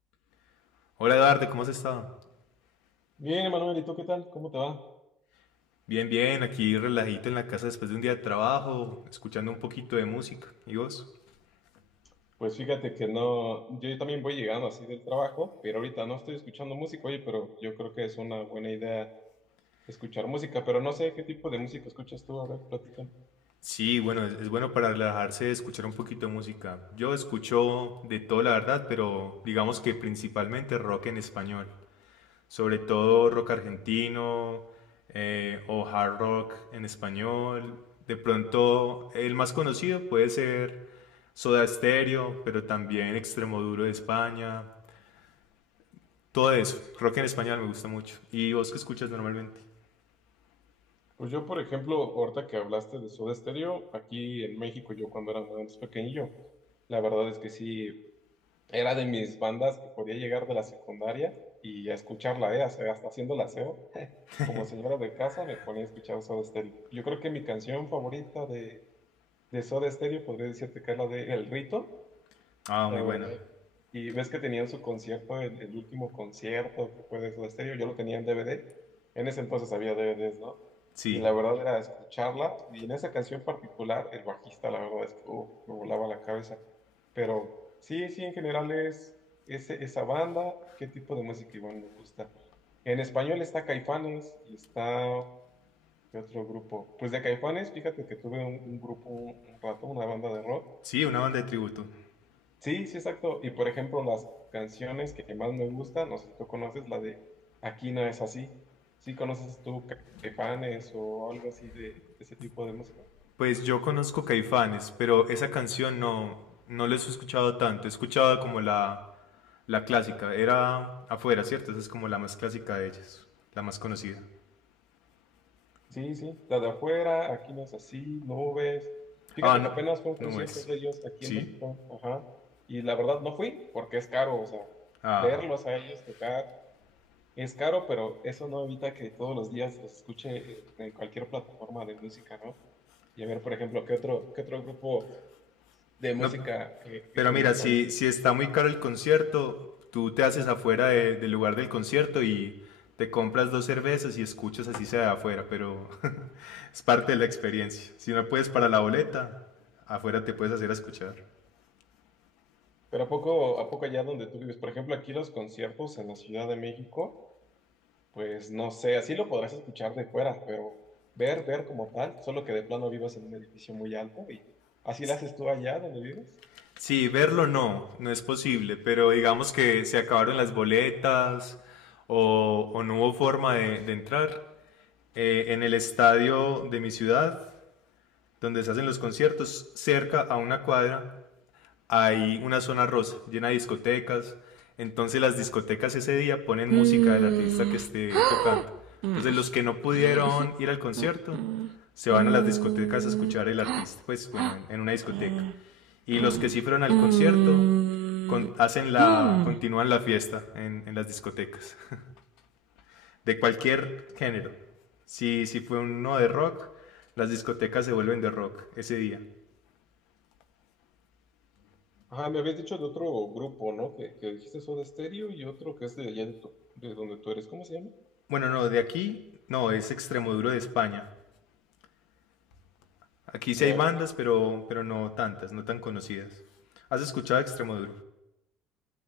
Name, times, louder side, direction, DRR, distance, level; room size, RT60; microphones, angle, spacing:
voice 1, 1.0-2.1 5.9-9.0 9.2-11.0 23.7-31.7 32.5-34.6 35.1-37.8 38.1-40.7 41.4-44.7 46.3-49.5 64.3-64.6 72.7-73.3 81.0-81.2 100.9-101.9 113.4-116.3 116.7-119.0 119.7-123.2 123.6-124.2 129.4-129.7 130.2-130.6 131.2-131.5 135.0-135.3 146.2-146.3 147.2-149.6 149.9-152.5 153.0-159.3 159.9-161.1 176.8-184.4 185.2-187.3 188.4-191.0 191.9-194.3 194.8-198.6 199.1-201.4 202.0-205.3 206.1-207.7 208.3-212.0 213.3-213.9 214.2-214.5 215.1-216.5 217.2-219.2 228.3-229.2 229.5-231.1 233.3-236.3 236.9-237.9, left 9 dB, 80° left, 8 dB, 1.9 m, -27 dB
voice 2, 3.2-4.8 12.4-19.1 19.9-23.1 51.2-56.3 56.9-57.9 58.7-61.3 61.6-64.1 64.4-68.8 69.5-71.9 72.9-73.4 73.9-78.6 79.2-80.5 81.1-86.5 87.1-87.5 87.9-89.0 89.5-92.3 92.8-95.2 96.1-100.6 102.6-104.2 104.5-107.1 107.6-108.5 109.1-109.8 110.2-111.9 112.4-112.9 125.9-128.8 129.4-132.2 132.7-134.7 135.2-136.5 137.4-142.5 143.2-145.1 146.0-147.0 147.3-147.8 162.9-167.1 168.1-170.7 171.2-174.4 174.8-176.2 222.1-226.3 226.8-227.9 233.6-233.8, left 1 dB, 15° left, 10 dB, 1.6 m, -33 dB
sound 1, 196.7-197.8 198.1-198.6 199.0-199.4 199.9-200.5 201.0-201.7 202.1-203.8 204.4-204.5 205.1-205.5 206.1-206.6 206.9-208.5 209.0-209.6, right 16 dB, 70° right, 0.9 m, -25 dB
26.5 x 14.0 x 9.3 m, 0.91 s
cardioid pair, 150°, 0 cm